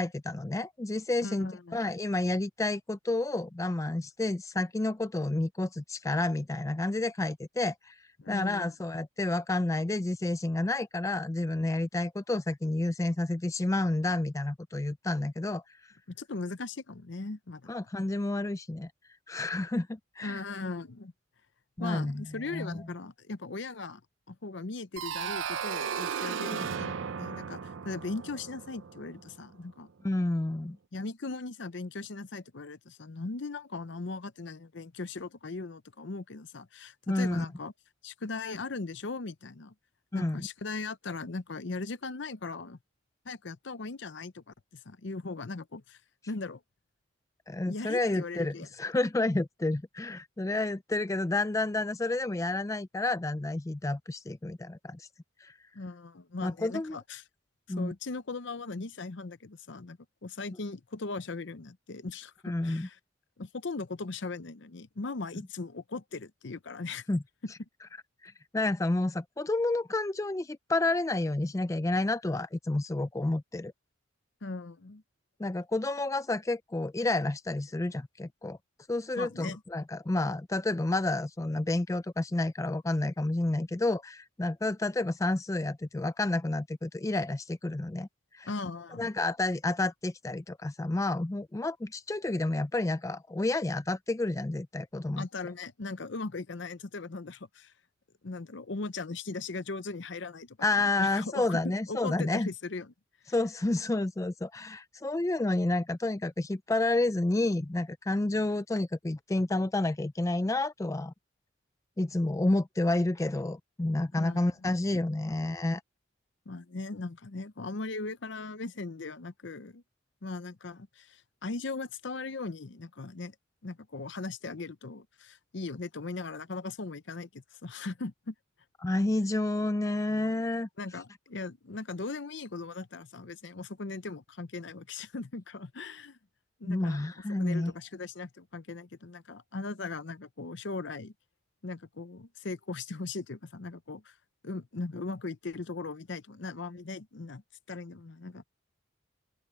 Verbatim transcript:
えてたのね。自制心っていうのは、今やりたいことを我慢して、先のことを見越す力みたいな感じで書いてて、だから、そうやってわかんないで自制心がないから、自分のやりたいことを先に優先させてしまうんだ、みたいなことを言ったんだけど、ちょっと難しいかもね、まだ。まあ、漢字も悪いしね。うん。まあ、それよりは、だから、やっぱ親が、方が見えてるだろうことを言ってあげるんだよね。なんか、例えば勉強しなさいって言われるとさ、なんか、うん。闇雲にさ、勉強しなさいとか言われるとさ、なんでなんか何も分かってないのに勉強しろとか言うのとか思うけどさ、例えばなんか、うん、宿題あるんでしょみたいな。なんか宿題あったら、なんかやる時間ないから、早くやった方がいいんじゃないとかってさ、言う方が、なんかこう、なんだろう。それは言ってる。それは言ってる。それは言ってるけど、だんだんだんだん、それでもやらないから、だんだんヒートアップしていくみたいな感じで。うん、まあ、ね、なんか、そう、うちの子供はまだにさいはんだけどさ、なんかこう最近言葉を喋るようになって、うん、ほとんど言葉喋んないのに、ママいつも怒ってるって言うからね。だからさ、もうさ、子供の感情に引っ張られないようにしなきゃいけないなとはいつもすごく思ってる。うん。なんか子供がさ、結構イライラしたりするじゃん、結構。そうすると、なんか、まあ、例えばまだそんな勉強とかしないからわかんないかもしれないけど、なんか、例えば算数やっててわかんなくなってくるとイライラしてくるのね。うん、なんか当たり、当たってきたりとかさ、まあ、まあ、ちっちゃい時でもやっぱりなんか、親に当たってくるじゃん、絶対子供。当たるね。なんかうまくいかない。例えばなんだろう。なんだろう、おもちゃの引き出しが上手に入らないとか。ああ、そうだね、そうだね。怒ってたりするよね。そうそうそうそうそう。そういうのになんかとにかく引っ張られずに、なんか感情をとにかく一定に保たなきゃいけないなとは、いつも思ってはいるけど、なかなか難しいよね。まあね、なんかね、あんまり上から目線ではなく、まあなんか、愛情が伝わるように、なんかね、なんかこう話してあげるといいよねと思いながらなかなかそうもいかないけどさ。愛情ね。なんか、いや、なんかどうでもいい子供だったらさ、別に遅く寝ても関係ないわけじゃん。なんか、なんか遅く寝るとか宿題しなくても関係ないけど、なんかあなたがなんかこう将来、なんかこう成功してほしいというかさ、なんかこう、うなんかうまくいっているところを見たいと、な、まあ見たいな、つったらいいんだろうな。なんか、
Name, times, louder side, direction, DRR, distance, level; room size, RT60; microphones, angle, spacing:
voice 1, 0.0-15.8 17.7-18.9 19.3-20.4 21.8-22.2 22.5-22.8 30.0-30.8 37.1-37.5 40.1-40.4 47.5-55.1 55.4-55.5 56.4-57.0 57.7-57.9 62.4-62.9 67.1-67.2 68.2-73.7 75.4-78.6 78.9-88.1 88.3-88.5 89.0-95.3 100.6-102.5 103.3-111.1 112.0-115.8 128.8-130.7 136.6-137.7, left 2 dB, 15° left, 0.4 m, -30 dB
voice 2, 1.2-1.8 8.2-8.7 16.1-17.7 20.2-21.1 21.8-24.0 24.3-29.9 30.9-37.7 38.0-39.7 40.1-42.8 43.2-46.0 46.3-46.6 47.6-48.7 55.7-57.2 57.8-63.0 63.4-67.1 67.4-67.5 74.4-75.0 79.2-79.6 88.5-89.1 95.2-97.7 98.2-102.9 103.3-103.4 114.1-114.4 116.5-119.8 120.2-123.3 123.6-128.3 130.8-136.2 136.6-137.0 137.4-141.1 141.6-144.1 144.4-147.4 147.7-148.4, left 3 dB, 65° left, 0.7 m, -39 dB
sound 1, 25.0-29.6, right 7 dB, 75° right, 0.6 m, -35 dB
open air
head